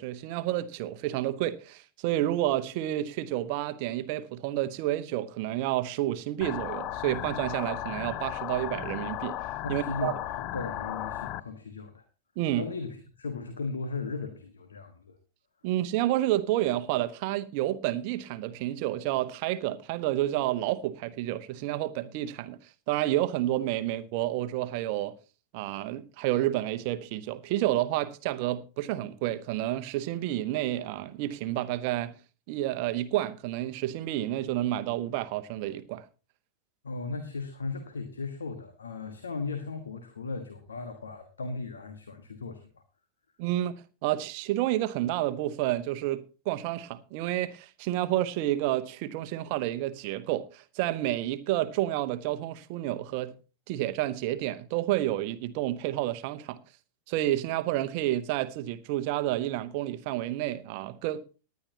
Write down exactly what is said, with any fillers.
是新加坡的酒非常的贵，所以如果去去酒吧点一杯普通的鸡尾酒，可能要十五新币左右，所以换算下来可能要八十到一百人民币，因为二十啤酒的，嗯，那个是不是更多是日本啤酒这样子？嗯，新加坡是个多元化的，它有本地产的啤酒叫 Tiger，Tiger 就叫老虎牌啤酒，是新加坡本地产的，当然也有很多美美国、欧洲还有。啊、呃，还有日本的一些啤酒，啤酒的话价格不是很贵，可能十新币以内啊、呃、一瓶吧，大概一呃一罐，可能十新币以内就能买到五百毫升的一罐。哦，那其实还是可以接受的。呃，像夜生活除了酒吧的话，当地人还喜欢去做什么？嗯，呃，其其中一个很大的部分就是逛商场，因为新加坡是一个去中心化的一个结构，在每一个重要的交通枢纽和地铁站节点都会有一一栋配套的商场，所以新加坡人可以在自己住家的一两公里范围内啊，各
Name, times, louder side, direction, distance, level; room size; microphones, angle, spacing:
voice 1, 0.0-9.4 9.7-10.1 12.4-12.6 15.6-22.6 22.9-25.2 25.5-32.2 32.5-36.0 43.4-53.3 53.7-56.6 57.1-61.2, right 14 dB, 45° right, 0.8 m, -30 dB
sound 1, 6.4-11.4, left 13 dB, 40° left, 0.5 m, -35 dB
voice 2, 9.6-12.0 12.6-15.2 36.8-42.7, left 4 dB, 70° left, 1.4 m, -37 dB
18.5 x 10.5 x 2.8 m
figure-of-eight pair, 90°, 0 cm